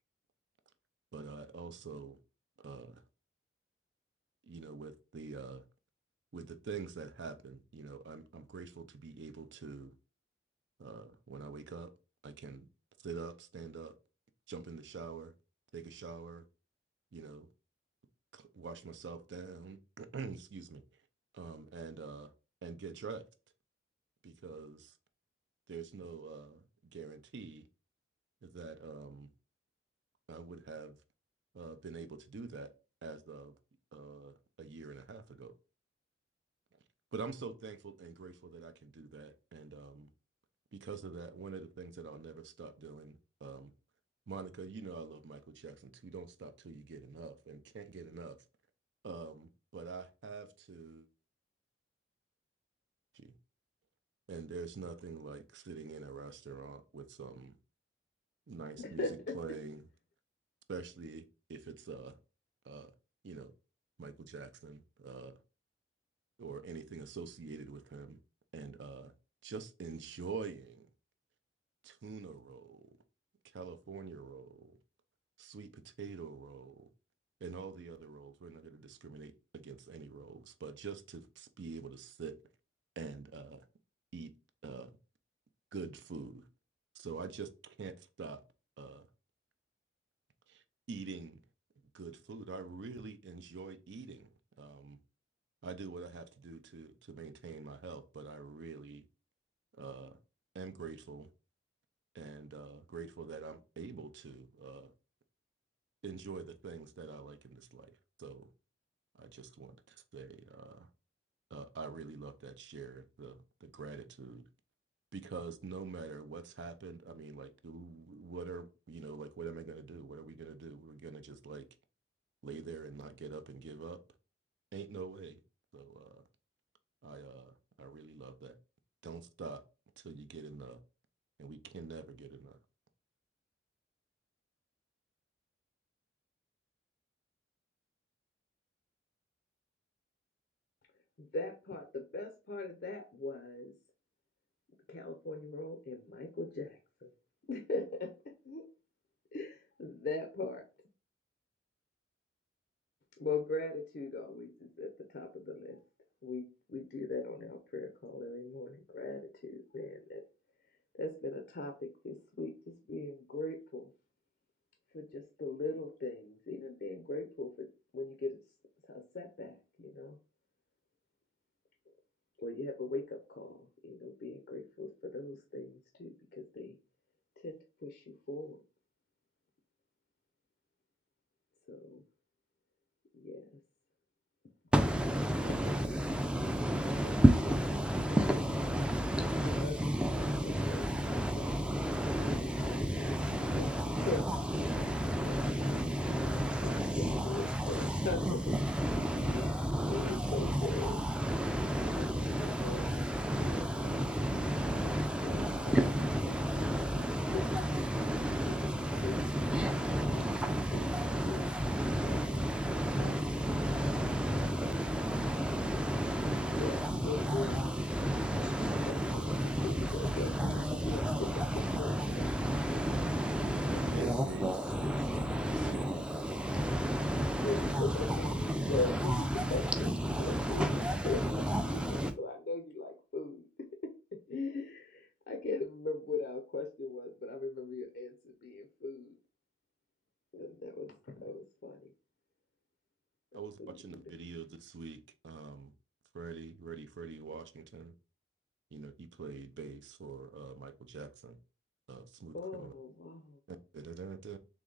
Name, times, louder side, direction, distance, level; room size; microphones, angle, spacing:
voice 1, 1.1-2.2 2.6-3.0 4.4-5.6 6.3-9.9 10.8-11.9 12.2-12.7 13.0-14.0 14.5-15.3 15.7-16.4 17.1-17.5 18.3-20.8 21.3-22.3 22.6-23.3 24.2-24.9 25.7-26.6 26.9-27.7 28.4-29.3 30.3-31.0 31.5-32.7 33.0-33.6 33.9-35.5 37.1-40.1 40.7-43.7 44.3-48.4 49.0-51.1 53.1-53.4 54.3-57.5 58.5-59.1 59.3-59.8 60.7-62.2 62.6-62.9 63.2-63.5 64.0-65.4 66.4-68.2 68.5-69.1 69.4-70.9 71.8-72.9 73.5-74.8 75.4-76.9 77.4-82.4 83.0-83.6 84.1-84.3 84.6-84.9 85.7-86.5 86.9-88.4 88.8-89.1 90.5-91.4 91.9-95.0 95.6-99.0 99.7-100.2 100.5-101.3 102.1-104.9 106.0-108.5 109.1-110.9 111.5-114.5 115.1-121.7 122.4-124.0 124.7-125.4 125.7-126.2 127.0-128.6 129.0-129.6 130.0-130.8 131.4-132.6 223.8-224.5 225.0-225.1 225.5-226.3 243.3-245.7 246.1-247.9 248.7-251.4 251.9-252.7 253.5-254.4, right 5 dB, 70° right, 0.5 m, -46 dB
voice 2, 58.8-59.6 141.2-143.8 144.9-147.1 147.5-148.7 149.3-150.7 153.2-155.8 156.2-160.2 160.9-163.9 164.9-168.4 168.8-170.2 171.9-172.0 172.4-176.8 177.4-178.6 181.7-182.0 183.1-183.5 185.4-186.0 186.8-187.1 188.1-188.2 188.7-188.9 189.4-191.5 192.2-198.6 199.2-199.6 199.9-201.0 201.8-203.1 203.4-203.9 204.8-207.0 207.3-207.7 208.5-209.2 210.2-210.3 210.7-211.5 212.0-212.4 213.0-213.2 214.3-214.9 216.4-217.7 218.7-222.3 223.4-224.0 224.8-224.9 227.4-233.9 234.3-239.2 240.3-241.9 243.6-244.0 252.3-253.4, left 3 dB, 55° left, 0.5 m, -40 dB
voice 3, 184.7-232.1, equal, 5° right, 0.3 m, -32 dB
3.7 x 3.1 x 3.7 m
head